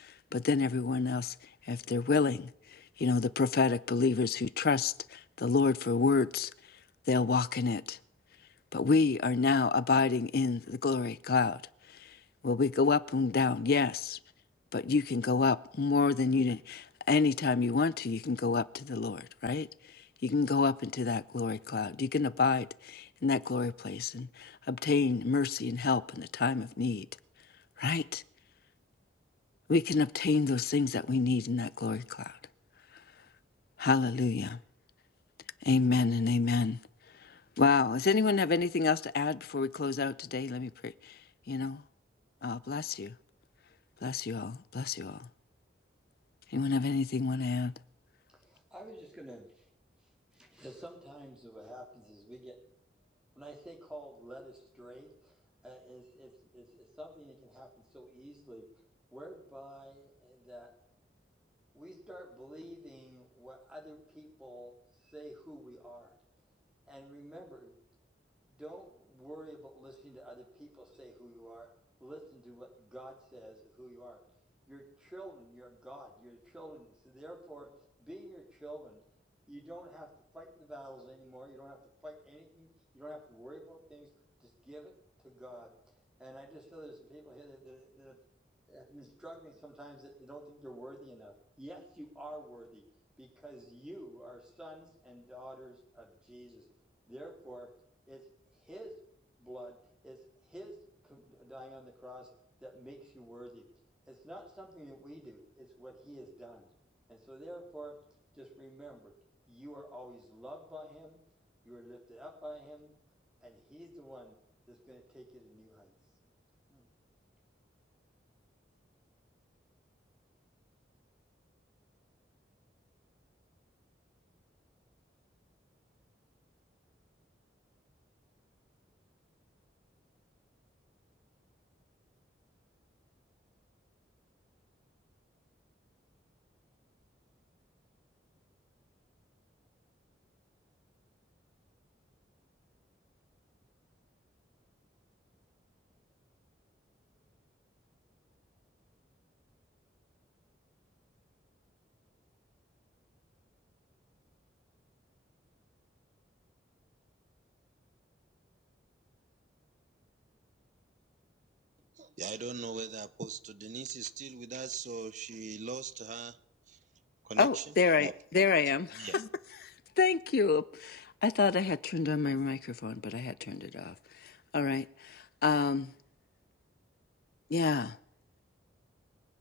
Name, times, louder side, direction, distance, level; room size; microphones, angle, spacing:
voice 1, 0.0-1.3 1.7-6.5 7.1-8.0 8.7-11.6 12.0-12.1 12.4-14.2 14.7-19.7 20.2-27.1 27.8-28.2 29.7-32.4 33.8-34.6 35.6-36.8 37.6-41.1 41.5-41.8 42.4-43.1 44.0-45.3 46.5-47.7 167.4-169.3 169.6-169.7 170.0-173.9 174.2-175.9 177.5-178.0, left 4 dB, 50° left, 0.5 m, -29 dB
voice 2, 48.3-49.7 50.3-52.7 53.4-58.6 59.1-60.7 61.7-66.1 66.9-67.7 68.5-71.7 72.0-74.2 74.7-77.7 78.0-79.0 79.5-80.1 80.3-82.7 82.9-84.1 84.4-84.9 85.2-88.2 88.7-92.8 93.2-96.7 97.1-97.7 98.1-98.9 99.4-99.8 100.0-102.3 102.6-103.6 104.1-106.7 107.1-107.9 108.3-109.1 109.5-111.2 111.6-112.9 113.4-114.4 114.7-115.9 116.7-116.8, right 1 dB, 5° right, 3.6 m, -50 dB
voice 3, 162.0-166.4 166.7-166.8 167.2-167.7 168.0-168.1 168.9-169.2, right 5 dB, 40° right, 0.6 m, -40 dB
23.0 x 7.9 x 7.1 m
head